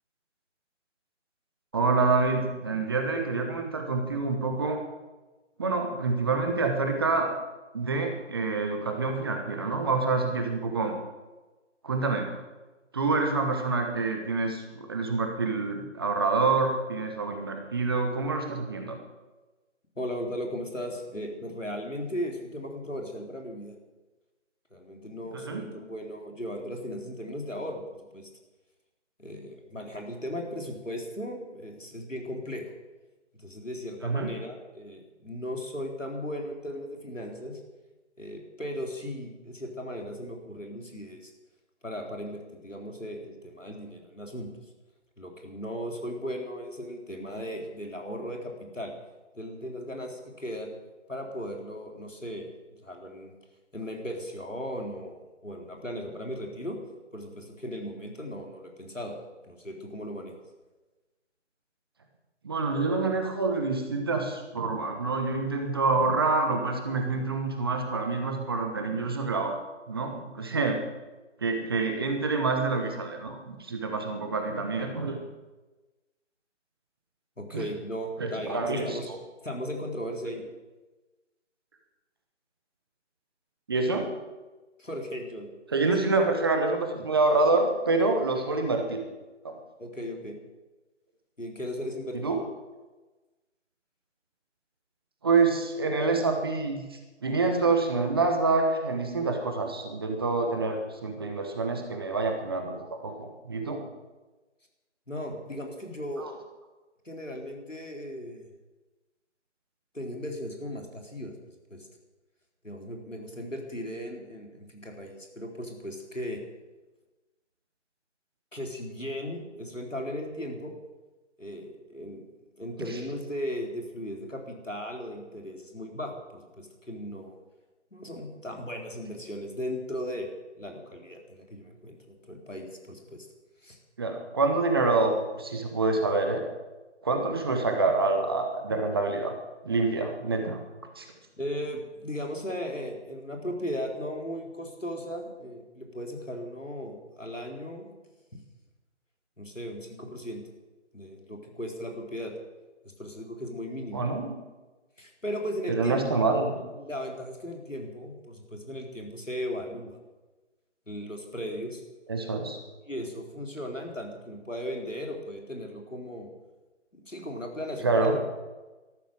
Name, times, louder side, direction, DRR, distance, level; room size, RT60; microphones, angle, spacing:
voice 1, 1.7-4.8 5.6-7.3 7.7-10.9 11.8-12.3 12.9-19.0 25.3-25.6 34.0-34.3 62.4-70.8 71.4-75.2 77.5-77.7 78.2-79.2 83.7-84.1 85.7-89.0 89.4-89.5 92.1-92.4 95.2-102.8 103.0-103.8 106.2-106.3 134.0-136.4 137.0-139.3 139.6-140.6 141.0-141.1 153.9-154.3 155.7-156.6 162.1-162.6 167.8-168.2, right 3 dB, 20° right, 4 dB, 1.2 m, -27 dB
voice 2, 20.0-23.7 24.7-27.8 28.1-28.3 29.2-32.6 33.4-37.6 38.2-41.3 41.8-44.5 45.2-48.9 49.3-50.7 51.1-53.3 53.7-56.8 57.1-59.2 59.4-60.3 77.4-79.1 79.4-80.4 84.8-85.5 88.9-89.0 89.8-90.4 91.4-92.2 105.1-106.3 107.0-108.5 109.9-111.3 111.7-111.9 112.6-116.4 118.5-120.7 121.4-122.3 122.6-127.4 127.9-130.3 130.6-133.3 133.6-133.8 141.3-147.9 149.4-150.4 150.9-152.3 153.0-154.1 155.0-156.0 156.7-160.0 160.9-161.8 162.9-166.3 166.9-168.3, equal, 85° left, 1 dB, 4.2 m, -37 dB
13.5 x 12.5 x 7.7 m, 1.2 s
figure-of-eight pair, 155°, 37 cm